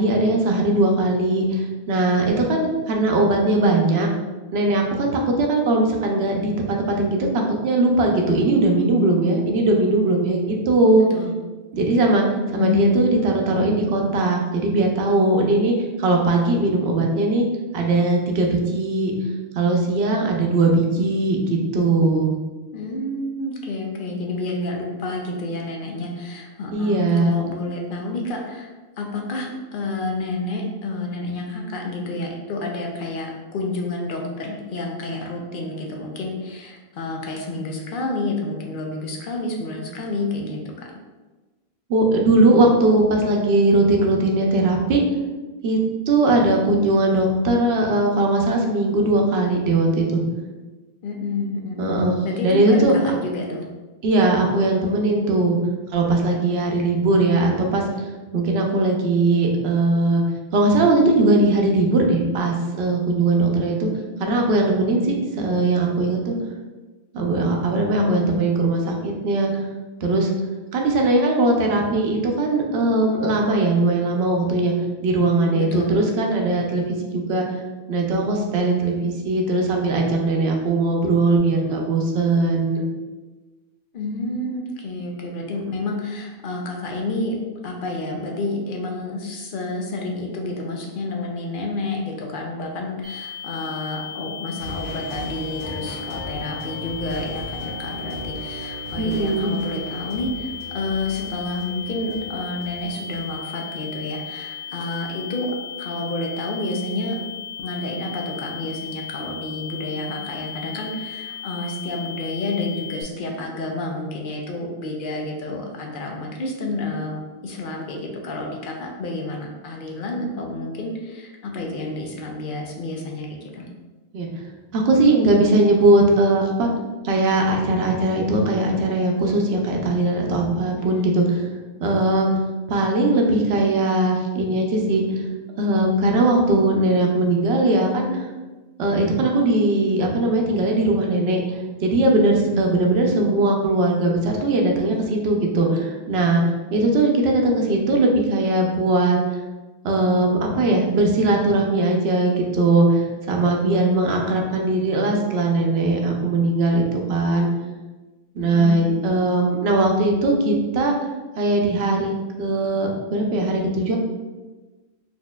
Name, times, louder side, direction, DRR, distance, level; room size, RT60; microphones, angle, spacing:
voice 1, 0.0-2.6 2.9-4.1 4.5-7.3 7.6-11.1 11.7-12.3 12.5-17.4 17.7-19.1 19.5-22.3 26.7-27.4 41.9-45.0 45.6-45.8 46.1-50.2 51.8-52.1 52.4-52.9 54.0-55.6 55.9-57.8 58.3-60.2 60.5-63.9 64.2-66.3 67.1-69.7 70.0-70.3 70.7-74.7 75.0-77.5 77.9-82.8 99.0-99.5 124.1-124.3 124.7-126.7 127.0-131.2 131.8-132.3 132.7-135.0 135.6-138.3 138.8-146.4 146.7-149.2 149.8-157.5 158.3-160.9 161.4-164.0, right 2 dB, 80° right, 1 dB, 0.9 m, -19 dB
voice 2, 10.9-11.3 12.5-13.0 22.7-28.7 29.0-40.9 51.0-51.9 52.2-53.6 67.9-68.3 75.5-75.9 83.9-87.4 87.6-107.2 107.6-123.6 130.8-131.1 142.4-142.6 158.4-159.0, left 2 dB, 60° left, 0 dB, 0.7 m, -29 dB
sound 1, 93.0-113.0, left 9 dB, 35° right, 0.5 m, -36 dB
sound 2, 94.6-103.3, equal, 80° left, 1.5 m, -37 dB
4.2 x 2.7 x 2.2 m, 1.2 s
omnidirectional pair, 1.1 m